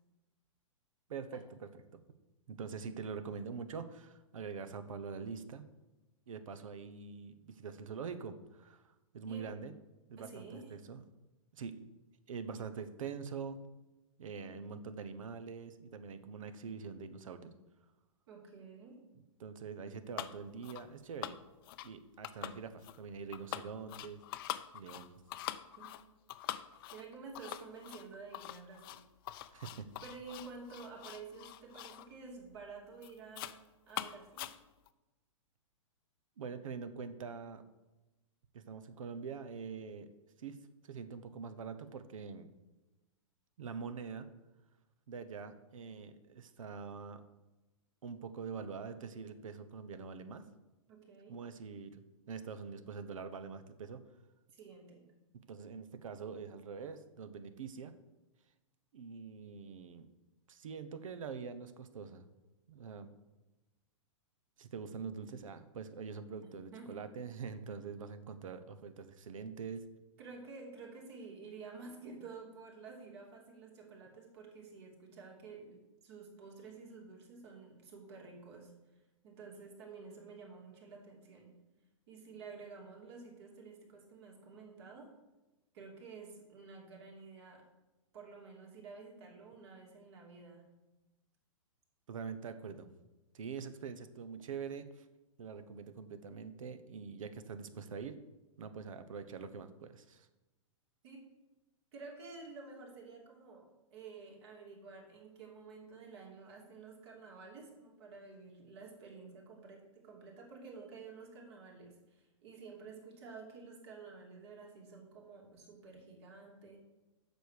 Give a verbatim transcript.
Perfecto, perfecto. Entonces sí te lo recomiendo mucho, agregar Sao Paulo a la lista y de paso ahí visitas el zoológico. Es muy Y grande, es bastante así, extenso. Sí, es bastante extenso, eh, hay un montón de animales y también hay como una exhibición de dinosaurios. ok. Entonces ahí se te va todo el día, es chévere. Y hasta las jirafas, también hay rinocerontes, leones. Mira que me estás convenciendo de ir a Brasil. Pero y en cuanto a precios, ¿te parece que es barato ir a, a Brasil? Bueno, teniendo en cuenta que estamos en Colombia, eh, sí se siente un poco más barato porque la moneda de allá eh, está un poco devaluada, es decir, el peso colombiano vale más. Ok. Es como decir, en Estados Unidos pues el dólar vale más que el peso. Sí, entiendo. Entonces, en este caso es al revés, nos beneficia y siento que la vida no es costosa. O sea, si te gustan los dulces, ah, pues ellos son productores de chocolate, entonces vas a encontrar ofertas excelentes. Creo que, creo que sí, iría más que todo por las jirafas y los chocolates, porque sí he escuchado que sus postres y sus dulces son súper ricos. Entonces también eso me llama mucho la atención. Y si le agregamos los sitios turísticos que me has comentado, creo que es una gran idea, por lo menos ir a visitarlo una vez en la vida. Totalmente de acuerdo. Sí, esa experiencia estuvo muy chévere, te la recomiendo completamente y ya que estás dispuesta a ir, no, pues a aprovechar lo que más puedes. Sí, creo que lo mejor sería como eh, averiguar en qué momento del año hacen los carnavales, como para vivir la experiencia compre- completa, porque nunca he ido a unos carnavales y siempre he escuchado que los carnavales de Brasil son como súper gigantes.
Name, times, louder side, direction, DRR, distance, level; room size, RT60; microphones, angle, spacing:
voice 1, 1.1-1.8 2.5-5.6 6.3-9.7 10.1-11.0 11.5-11.8 12.3-13.6 14.2-17.5 19.4-21.4 21.8-24.2 24.7-25.2 29.5-29.9 36.4-37.6 38.5-40.1 40.4-40.6 40.8-42.5 43.6-44.3 45.1-47.2 48.0-50.5 51.3-54.0 55.3-57.9 58.9-60.1 60.5-62.2 62.7-63.1 64.6-69.9 92.1-92.9 93.3-95.0 95.4-98.2 98.6-100.3, right 6 dB, 80° right, 11 dB, 1.0 m, -44 dB
voice 2, 10.2-10.7 18.3-19.0 25.8-25.9 26.9-29.0 30.0-33.6 33.9-34.5 50.9-51.4 54.5-55.1 66.4-67.0 70.2-78.7 79.2-81.6 82.1-85.1 85.7-87.6 88.1-90.7 101.0-101.2 101.9-116.8, right 4 dB, 55° right, 0 dB, 3.0 m, -51 dB
sound 1, 20.2-20.4 20.6-20.9 21.2-21.9 22.2-23.0 23.3-32.1 32.5-32.7 33.0-33.6 33.9-34.9, left 14 dB, 45° left, 0.5 m, -44 dB
8.0 x 6.5 x 6.6 m, 1.1 s
hypercardioid pair, 140°, 17 cm